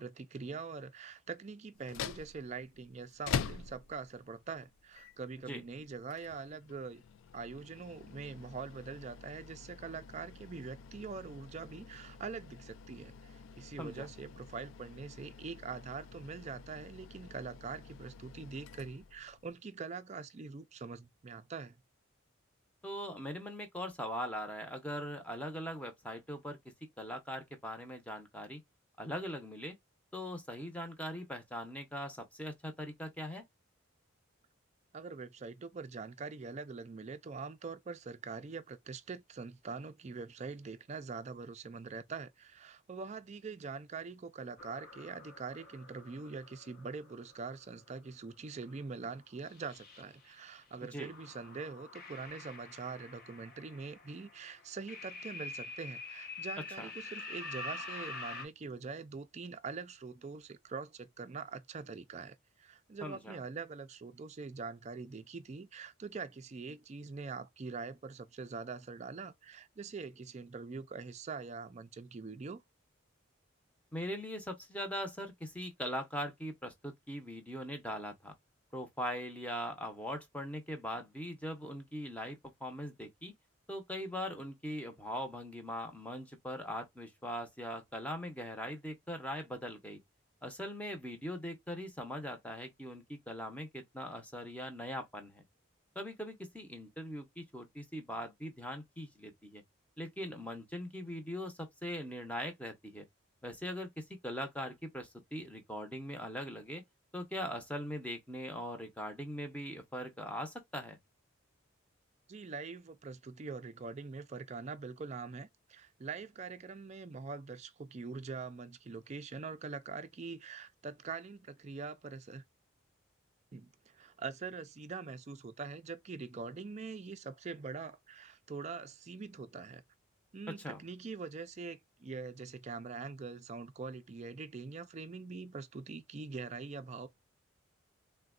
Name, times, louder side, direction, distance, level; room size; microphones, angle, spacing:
voice 1, 0.0-7.0 7.3-21.8 34.9-72.6 112.3-122.4 123.5-129.8 130.3-137.1, right 4 dB, 35° right, 0.4 m, -44 dB
sound 1, 1.7-19.5, left 7 dB, 75° left, 0.3 m, -46 dB
voice 2, 22.8-26.6 27.0-28.6 29.0-29.8 30.1-33.4 50.9-51.1 56.8-56.9 63.0-63.4 73.9-78.3 78.7-83.3 83.7-90.0 90.4-95.4 95.9-99.6 100.0-103.1 103.4-106.8 107.1-111.0 130.6-130.8, equal, 5° left, 0.7 m, -41 dB
sound 2, 44.6-47.8 48.5-48.8 49.2-50.5 51.0-58.5, left 3 dB, 50° left, 0.8 m, -47 dB
3.8 x 2.2 x 2.3 m
head